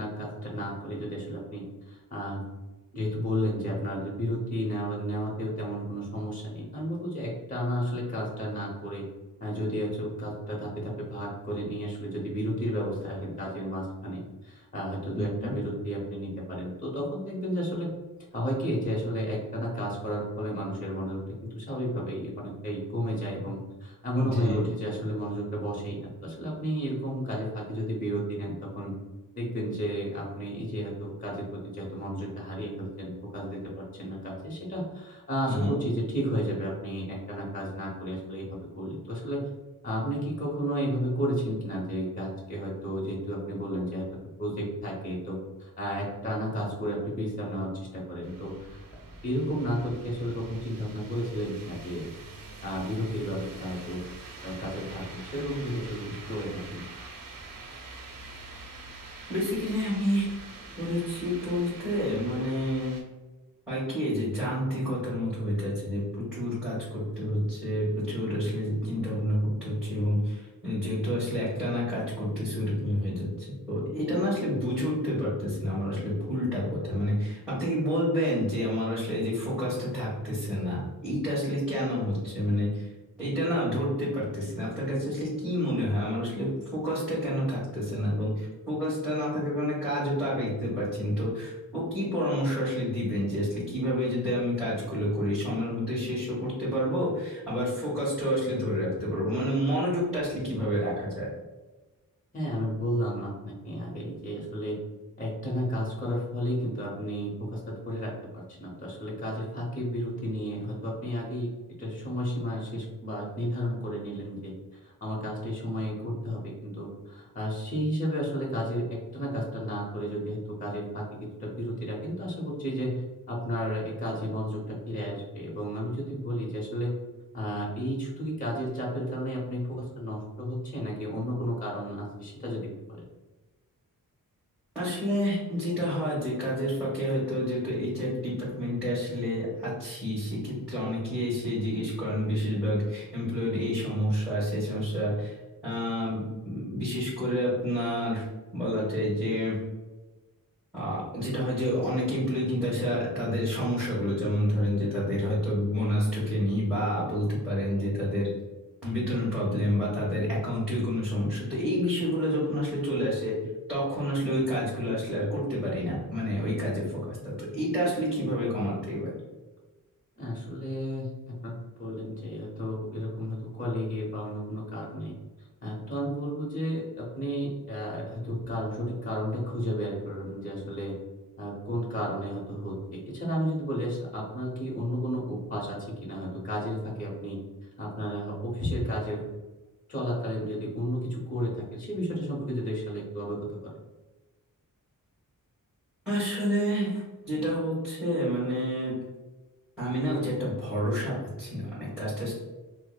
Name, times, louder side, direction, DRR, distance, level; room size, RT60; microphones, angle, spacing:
voice 1, 0.0-2.4 2.9-9.1 9.4-17.9 18.3-28.9 29.4-39.5 39.8-44.1 44.4-48.9 49.2-52.1 52.6-56.8 102.3-104.8 105.2-111.5 111.8-126.9 127.3-133.0 170.2-175.1 175.6-181.0 181.4-187.4 187.8-189.2 189.9-193.7, equal, 25° left, -4 dB, 0.7 m, -32 dB
voice 2, 15.1-15.5 24.2-24.7 35.5-35.7 59.3-60.3 60.8-63.0 63.7-82.9 83.2-101.3 134.7-145.4 145.6-148.2 148.5-149.6 150.7-158.3 158.8-163.4 163.7-169.1 196.1-198.9 199.8-202.3, equal, 5° right, -10 dB, 1.2 m, -29 dB
sound 1, 48.2-63.0, right 3 dB, 70° right, 0.7 m, -45 dB
4.6 x 2.0 x 2.2 m, 1.2 s
wide cardioid pair, 160°, 35 cm